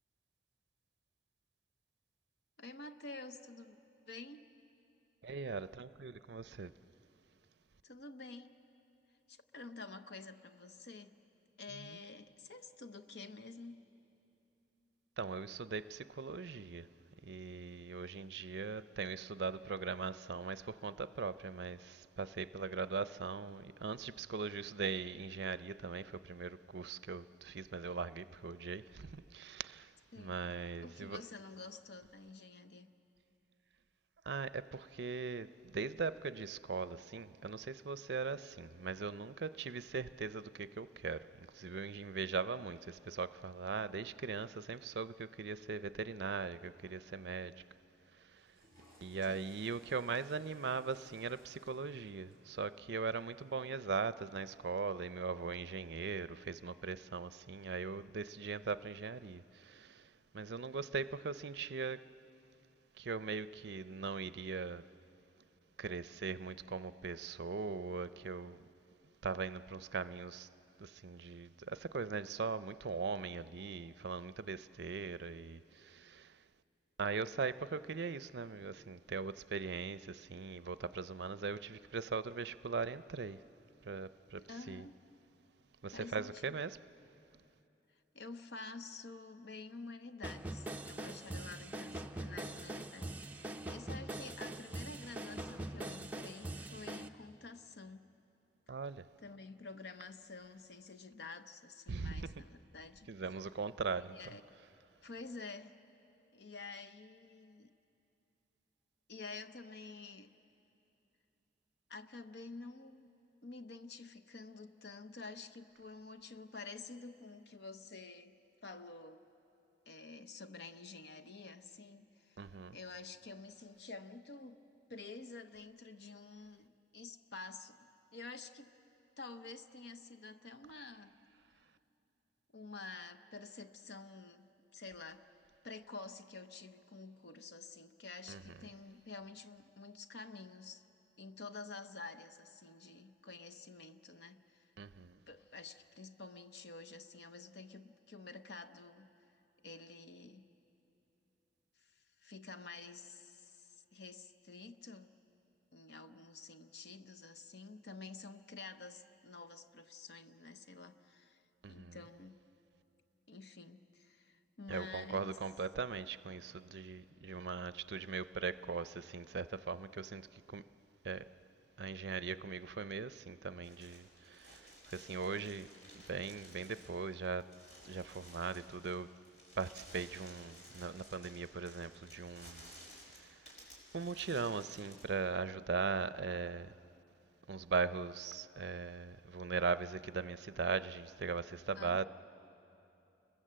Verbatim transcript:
Oi, Matheus, tudo bem? Ei, Yara, tranquilo e com você? Tudo bem. Deixa eu perguntar uma coisa pra você. Uhum. É, você estuda o quê mesmo? Então, eu estudei psicologia e hoje em dia tenho estudado programação, mas por conta própria, mas passei pela graduação. e Antes de psicologia eu estudei engenharia também, foi o primeiro curso que eu fiz, mas eu larguei porque eu odiei. Sim. O Mas que e vo- você não gostou da engenharia? ah, é porque desde a época de escola, assim, eu não sei se você era assim, mas eu nunca tive certeza do que que eu quero. Inclusive eu invejava muito esse pessoal que fala, ah, desde criança eu sempre soube que eu queria ser veterinária, que eu queria ser médica. E Sim. aí o que eu mais animava assim era psicologia. Só que eu era muito bom em exatas na escola e meu avô é engenheiro, fez uma pressão assim, aí eu decidi entrar para engenharia. Mas eu não gostei porque eu sentia que eu meio que não iria crescer muito como pessoa, que eu tava indo para uns caminhos assim de essa coisa, né, de só muito homem ali, falando muita besteira e aí eu saí porque eu queria isso, né, assim, ter outra experiência assim, e voltar para as humanas, aí eu tive que prestar outro vestibular e entrei pra para psi. Aham, Você faz faz o quê sentido. mesmo? Eu faço bem humanidades. Tenho bacharelado em interdisciplinares e humanidades. E sabe que a primeira graduação que eu entrei foi em computação. Olha, Também programação, ciência de dados, assim, mais, na verdade. fizemos o contrário, E então. aí, pois é. E aí, e aí eu também acabei não me identificando tanto, acho que por um motivo parecido com o que você falou, é, sobre a engenharia, assim, Uhum. eu acho que eu me sentia muito presa dentro de um espaço. E eu acho que talvez tenha sido até uma, uma percepção, sei lá, precoce que eu tive com o curso, assim, porque eu acho que Uhum. tem realmente muitos caminhos em todas as áreas, assim, de conhecimento, né? Uhum. P- Acho que principalmente hoje, assim, ao mesmo tempo que, o- que o mercado, ele fica mais restrito em alguns sentidos, assim, também são criadas novas profissões, né? Sei lá. Uhum. Então, enfim. Eu concordo Mas, completamente com isso de, de uma atitude meio precoce, assim, de certa forma, que eu sinto que com- é, a engenharia comigo foi meio assim também, de, porque assim, hoje, bem, bem depois, já, já formado e tudo, eu participei de um, na, na pandemia, por exemplo, de um, um mutirão, assim, para ajudar é, uns bairros é, vulneráveis aqui da minha cidade, a gente entregava cesta básica. ah,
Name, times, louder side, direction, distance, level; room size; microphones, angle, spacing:
voice 1, 2.6-3.8 4.1-4.5 7.8-8.6 9.3-11.2 11.6-13.9 30.1-30.4 30.8-33.0 49.3-49.5 84.4-84.9 85.9-86.6 87.9-98.1 98.7-98.8 99.2-103.1 104.1-104.4 105.0-105.8 106.3-107.7 109.1-110.3 111.9-113.1 113.4-119.2 119.9-128.7 129.2-131.1 132.5-135.2 135.6-140.8 141.2-144.7 145.3-149.1 149.6-150.5 151.8-155.1 155.7-161.4 161.7-162.4 163.3-165.4 191.8-192.0, left 3 dB, 60° left, 0.7 m, -50 dB
voice 2, 5.2-6.7 11.7-12.0 15.2-16.9 17.2-29.9 30.2-31.2 34.3-47.6 49.0-60.0 60.3-62.0 63.0-64.8 65.8-68.7 69.2-70.5 70.8-76.4 77.0-83.4 83.8-84.9 85.8-86.8 98.7-99.0 101.9-102.4 103.1-104.3 122.4-122.8 138.3-138.7 144.8-145.2 161.6-162.1 164.7-170.6 171.0-171.3 171.8-175.7 175.9-177.5 177.8-179.1 179.6-182.7 183.1-183.4 183.9-186.7 187.5-192.0, right 5 dB, 65° right, 0.5 m, -40 dB
Water / Toilet flush, 48.3-54.6, equal, 20° left, 5.4 m, -66 dB
sound 1, 90.2-97.1, right 1 dB, 10° right, 0.6 m, -43 dB
sound 2, 173.6-185.1, equal, 40° left, 5.2 m, -57 dB
29.5 x 22.0 x 7.5 m
head